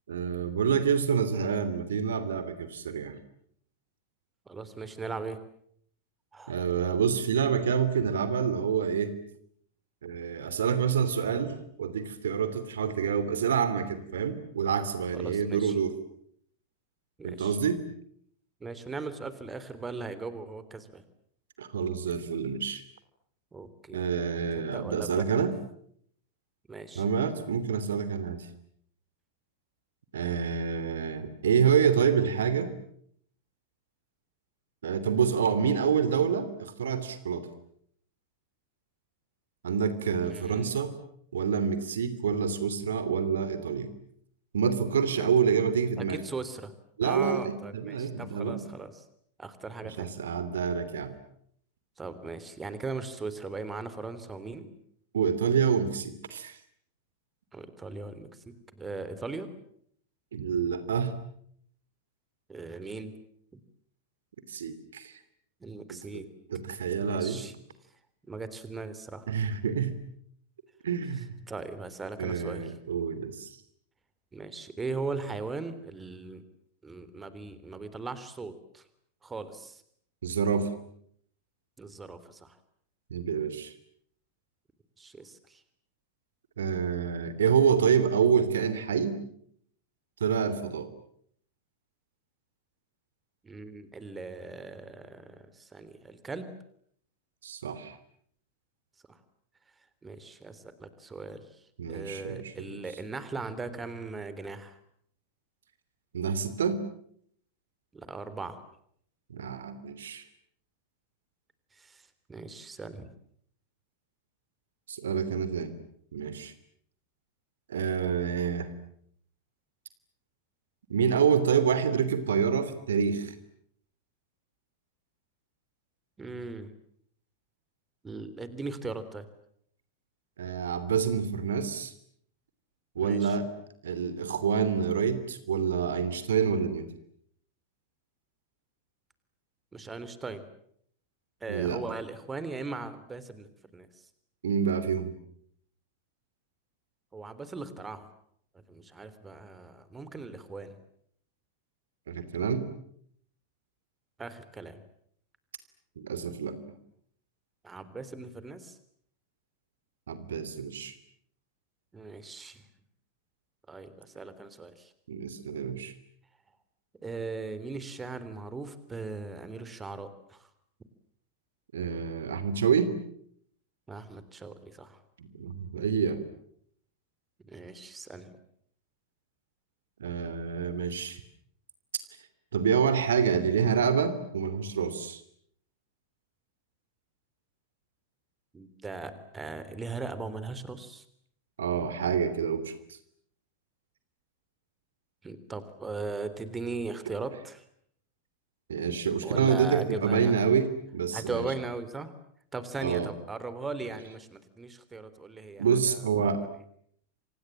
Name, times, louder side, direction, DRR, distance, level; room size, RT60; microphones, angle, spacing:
voice 1, 0.1-3.2 6.5-9.2 10.0-15.9 17.2-17.8 21.6-22.8 23.9-25.5 26.9-28.5 30.1-32.7 34.8-37.5 39.6-40.9 41.3-43.9 44.5-46.2 47.0-48.7 50.0-51.1 55.1-56.6 60.3-61.2 64.5-65.2 65.9-66.2 66.5-67.4 69.3-70.0 70.8-71.3 72.2-73.5 80.2-80.7 83.1-83.7 86.6-89.2 90.2-90.9 97.4-98.0 101.8-102.7 106.1-106.8 109.3-110.2 114.9-115.8 116.1-116.5 117.7-118.7 120.9-123.3 130.4-131.9 132.9-133.5 133.8-136.9 141.5-141.8 144.4-145.1 152.1-152.6 156.0-156.6 160.1-160.9 165.1-165.9 171.7-172.9 175.2-176.2 180.0-181.2 182.5-185.2 191.6-192.7 198.7-201.5 202.8-203.1 205.6-206.4, right 7 dB, 65° right, 13 dB, 3.0 m, -27 dB
voice 2, 4.4-5.4 6.3-6.5 15.1-15.8 17.2-17.6 18.6-21.0 23.5-24.0 24.5-25.2 26.7-27.0 40.3-40.8 45.2-45.3 46.0-46.7 47.0-49.0 49.4-50.2 52.0-54.7 57.5-59.5 62.5-63.2 63.5-63.6 65.6-66.3 67.0-67.5 68.3-69.3 71.5-72.7 74.3-76.4 76.8-78.8 79.2-79.8 81.8-82.6 85.0-85.6 93.4-96.6 99.1-99.2 100.0-104.8 107.9-108.6 111.7-113.1 126.2-126.7 128.0-129.3 133.0-133.4 139.7-140.5 141.4-144.0 147.1-148.1 148.7-150.8 154.2-154.8 157.6-158.8 161.9-162.7 163.7-164.9 167.0-170.5 173.9-175.0 177.4-178.3 188.5-191.0 195.2-197.6 199.2-200.3 201.1-202.1 202.5-206.5, right 3 dB, 15° right, 13 dB, 3.4 m, -39 dB
30.0 x 26.0 x 7.5 m, 0.67 s
figure-of-eight pair, 90°, 0 cm